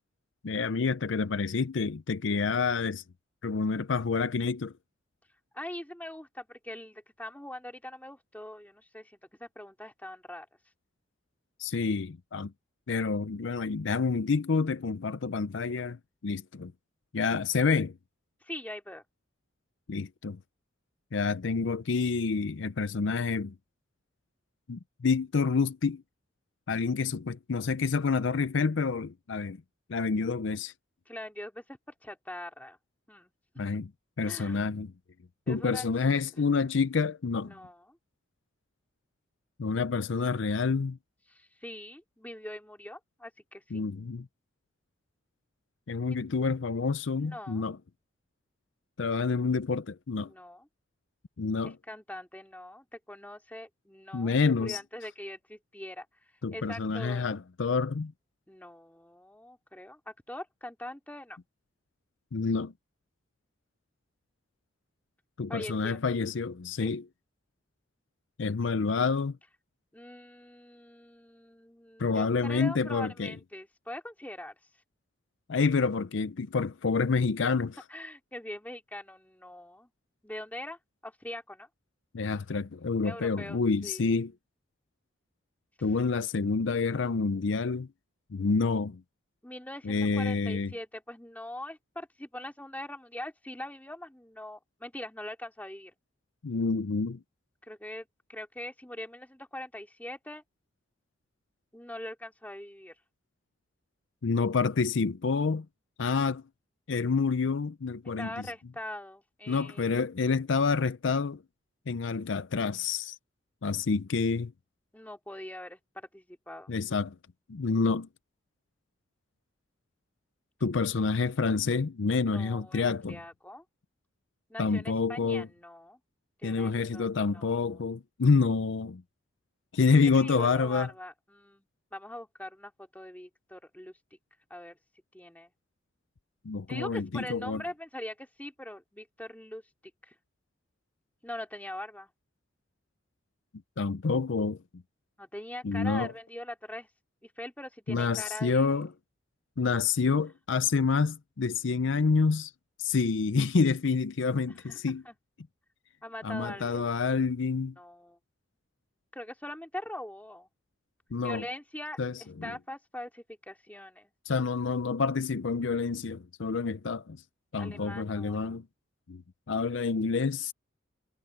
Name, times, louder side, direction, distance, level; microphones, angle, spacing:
voice 1, 0.4-3.0 3.4-4.7 11.6-12.5 12.9-16.0 16.2-16.7 17.1-17.9 19.9-20.4 21.1-23.5 24.7-26.0 26.7-29.6 29.9-30.7 33.6-33.9 34.2-34.9 35.5-37.5 39.6-41.0 43.7-44.3 45.9-47.8 49.0-50.3 51.4-51.8 54.1-54.8 56.4-58.1 62.3-62.7 65.4-67.1 68.4-69.4 72.0-73.3 75.5-77.8 82.1-84.3 85.8-87.9 88.3-89.0 89.8-90.7 96.4-97.2 104.2-105.7 106.0-106.4 106.9-108.3 109.5-111.4 111.9-113.2 113.6-114.5 116.7-117.2 117.5-118.1 120.6-123.2 124.6-125.5 126.4-129.0 129.7-130.9 136.4-137.6 143.8-144.6 145.6-146.1 147.9-148.9 149.6-152.5 152.8-155.0 156.2-157.7 161.1-161.4 162.0-162.1 162.4-162.5 164.3-167.2 167.5-168.6 169.1-169.2 169.5-170.5, left 4 dB, 65° left, 0.5 m, -28 dB
voice 2, 5.5-10.5 18.4-19.0 31.1-32.8 33.1-33.3 34.2-34.6 35.5-35.9 37.4-38.0 41.3-43.8 46.1-46.2 47.2-47.7 50.2-50.7 51.6-56.1 56.5-57.3 58.5-61.4 65.5-66.0 66.8-66.9 69.9-74.6 77.9-79.9 80.2-81.7 83.0-84.1 89.4-95.9 97.6-100.4 101.7-102.9 108.2-110.1 114.9-116.7 122.1-123.6 124.5-126.0 126.4-127.8 130.0-131.7 131.9-134.0 134.5-134.8 135.1-135.5 136.7-139.6 140.0-140.1 141.2-142.1 145.2-146.9 147.2-148.8 154.6-155.2 156.0-157.0 157.8-158.2 159.1-160.5 161.2-162.0 162.4-164.1 167.6-168.6, left 1 dB, 10° left, 2.6 m, -42 dB
head